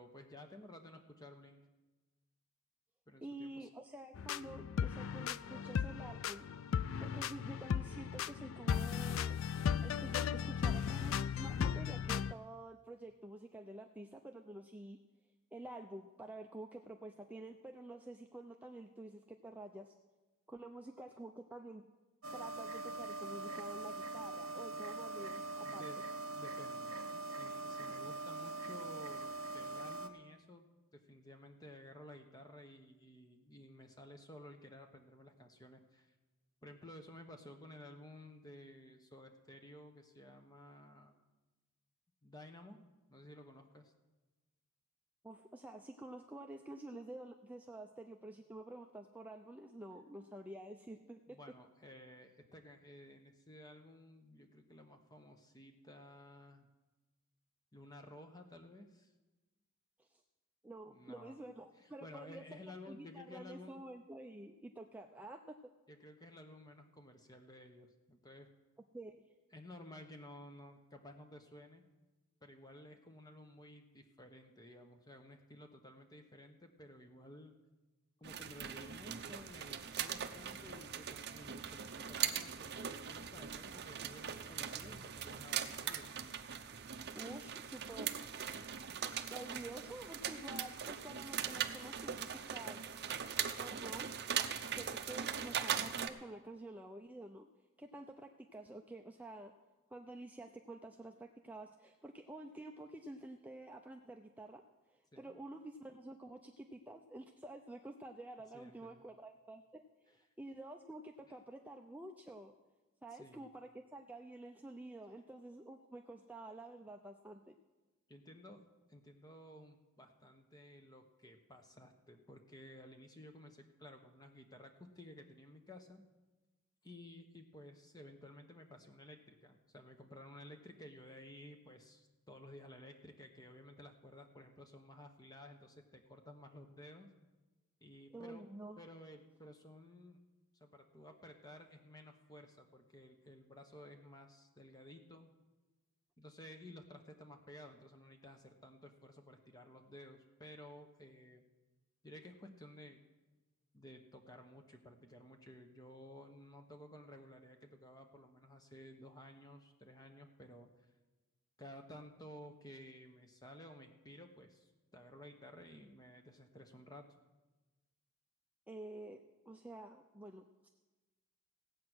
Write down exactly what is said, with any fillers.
Pues ya tengo rato de no escuchar Blink, pero en su tiempo Y, sí. o sea, cuando, o sea, cuando escuchas el álbum, porque yo, yo también siento que soy como escuchar, escuchar algunos, no, no diría que todo el proyecto musical del artista, pero al menos sí el álbum, para ver como qué propuesta tienen, pero no sé si cuando también tú dices que te rayas con la música, es como que también tratas de tocar esa música en la guitarra, o eso más bien De, aparte. depende. Si, si me gusta mucho el álbum y eso, definitivamente agarro la guitarra y, y- y me sale solo el querer aprenderme las canciones. Por ejemplo, eso me pasó con el álbum de Soda Stereo que se llama Dynamo. No sé si lo conozcas. Uf, o sea, sí conozco varias canciones de, de Soda Stereo, pero si tú me preguntas por álbumes, no, no sabría decirte. Bueno, eh, esta, ca- eh, en ese álbum yo creo que la más famosita, Luna Roja tal vez. No, no me No. suena, pero Bueno, podría es, es el sacar tu álbum, yo creo que es guitarra el en este álbum, momento y, y tocar. Ah, yo creo que es el álbum menos comercial de ellos. Entonces, ok. es normal que no, no, capaz no te suene, pero igual es como un álbum muy diferente, digamos. O sea, un estilo totalmente diferente, pero igual como que me lo leí mucho y me gustó bastante y fue como, y le se lo puse a todos mis compañeros en esa época porque no había mucho en la vida y se pusieron a bailar y eso. Uf, súper valioso, porque igual es para mantener formación musical normal. Yo creo que es más fácil con la canción a oído, ¿no? ¿Qué tanto practicas? ¿O qué? O sea, cuando iniciaste, ¿cuántas horas practicabas? Porque hubo un tiempo que yo intenté aprender guitarra, Sí, pero uno, mis manos son como chiquititas, entonces a veces me costaba llegar a sí, la última entiendo. cuerda del traste. Y dos, como que toca apretar mucho, ¿sabes? Como Sí, para que salga bien el sonido. Entonces, uf, me costaba, la verdad, bastante. yo entiendo, entiendo bastante lo que pasaste, porque al inicio yo comencé, claro, con una guitarra acústica que tenía en mi casa y, y pues eventualmente me pasé una eléctrica, o sea, me compraron una eléctrica y yo de ahí pues todos los días a la eléctrica, que obviamente las cuerdas, por ejemplo, son más afiladas, entonces te cortan más los dedos, y, Uy, pero, no. pero, el, pero son, o sea, para tú apretar es menos fuerza, porque el, el brazo es más delgadito, entonces, y los trastes están más pegados, entonces no necesitas hacer tanto esfuerzo para estirar los dedos, pero eh, diré que es cuestión de, de tocar mucho y practicar mucho. Yo no toco con la regularidad que tocaba por lo menos hace dos años, tres años, pero cada tanto que me sale o me inspiro, pues agarro la guitarra y me desestreso un rato. Eh, o sea, bueno,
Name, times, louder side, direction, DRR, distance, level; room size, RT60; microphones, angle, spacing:
voice 1, 0.0-1.6 3.1-3.7 25.6-26.0 26.3-30.6 30.9-36.1 36.6-41.2 42.2-42.8 43.1-43.9 51.3-56.7 57.7-59.1 60.9-61.4 61.8-63.8 65.9-68.5 69.5-71.8 72.4-77.6 78.2-86.2 105.1-105.4 108.5-109.0 113.1-113.5 118.1-126.0 126.8-137.1 137.8-138.4 138.8-140.2 140.6-145.3 146.2-151.4 152.0-153.0 153.7-160.7 161.6-167.0, left 1 dB, 15° left, 5 dB, 1.0 m, -55 dB
voice 2, 3.2-6.5 7.0-9.4 9.8-15.0 15.5-19.9 20.5-21.8 22.3-25.8 45.2-51.2 60.0-60.2 60.6-65.6 68.9-69.1 87.1-88.3 89.3-92.8 93.6-94.1 94.7-97.5 97.8-99.5 99.9-104.6 104.9-112.5 113.0-117.5 138.1-138.8 168.7-170.7, right 1 dB, 5° right, 2 dB, 0.4 m, -50 dB
sound 1, 4.2-12.3, left 7 dB, 60° left, 0.3 m, -36 dB
sound 2, 22.2-30.1, right 2 dB, 75° right, 1.1 m, -42 dB
sound 3, 78.2-96.1, right 8 dB, 50° right, 0.7 m, -41 dB
16.5 x 8.4 x 6.2 m, 1.2 s
head